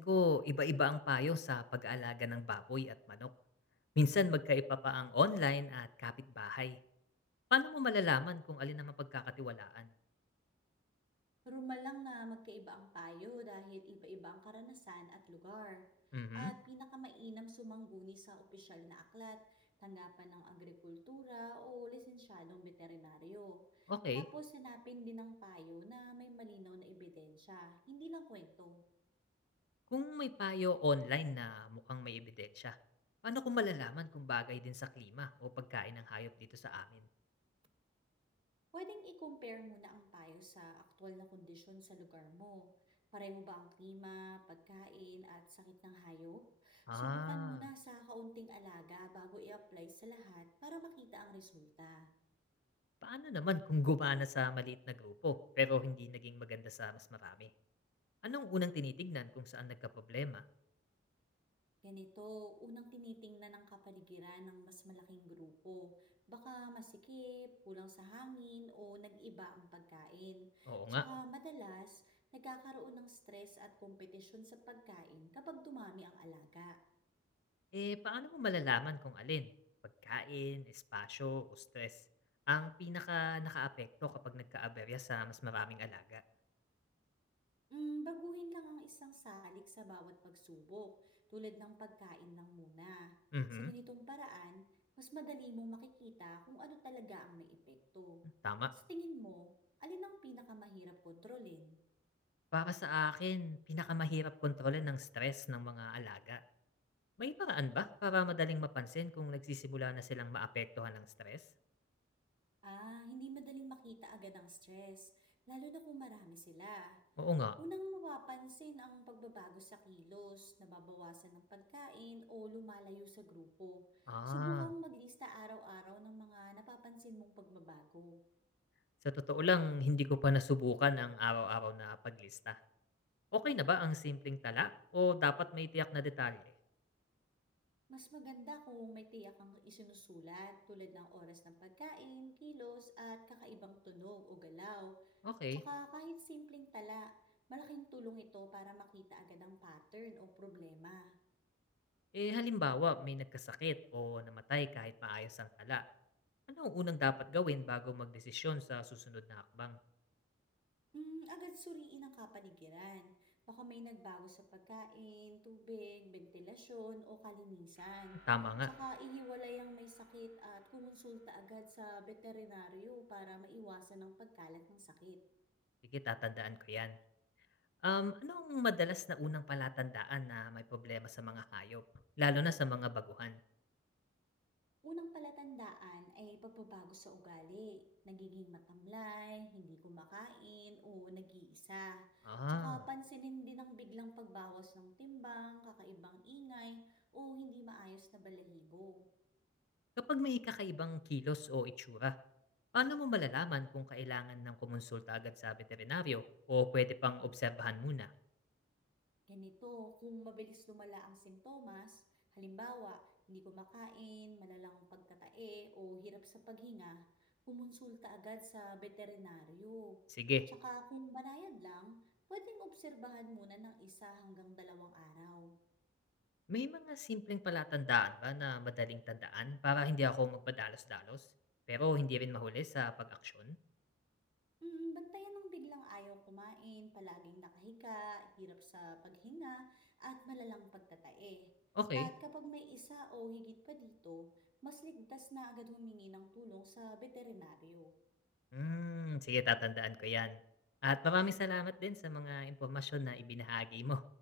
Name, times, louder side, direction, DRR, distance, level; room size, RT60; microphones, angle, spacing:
voice 1, 0.0-3.3 4.0-6.8 7.5-9.9 16.1-16.5 23.9-24.2 29.9-32.8 33.2-37.0 46.9-47.6 53.0-57.5 58.2-60.4 70.7-71.0 77.7-79.5 80.0-80.7 80.9-81.5 81.7-81.9 82.5-86.2 93.3-93.7 98.4-98.7 102.5-106.4 107.2-111.4 117.2-117.6 124.1-124.7 129.0-132.6 133.3-136.4 145.2-145.6 152.1-155.8 156.6-159.8 168.3-168.7 175.9-177.0 177.8-181.8 182.2-183.4 192.3-192.8 200.1-202.1 202.7-208.1 220.2-220.4 226.5-231.2 231.7-233.6 241.8-242.1 248.5-250.4 250.8-254.0, left 4 dB, 55° left, 16 dB, 0.5 m, -37 dB
voice 2, 11.4-15.8 16.3-28.8 38.7-42.7 43.1-52.1 61.8-76.8 87.7-93.1 93.6-94.7 95.0-98.2 98.9-99.5 99.8-101.8 112.6-117.0 117.6-128.2 137.9-145.1 145.5-147.1 147.5-151.2 160.9-168.2 168.8-175.2 184.8-199.1 209.3-212.0 212.3-213.0 213.3-220.0 220.6-222.0 222.3-225.6 234.6-241.5 241.9-244.3 244.6-247.9, right 1 dB, 25° right, 4 dB, 1.7 m, -51 dB
sound 1, 167.8-172.6, equal, 50° right, 2.6 m, -64 dB
23.0 x 9.5 x 5.3 m, 0.86 s
head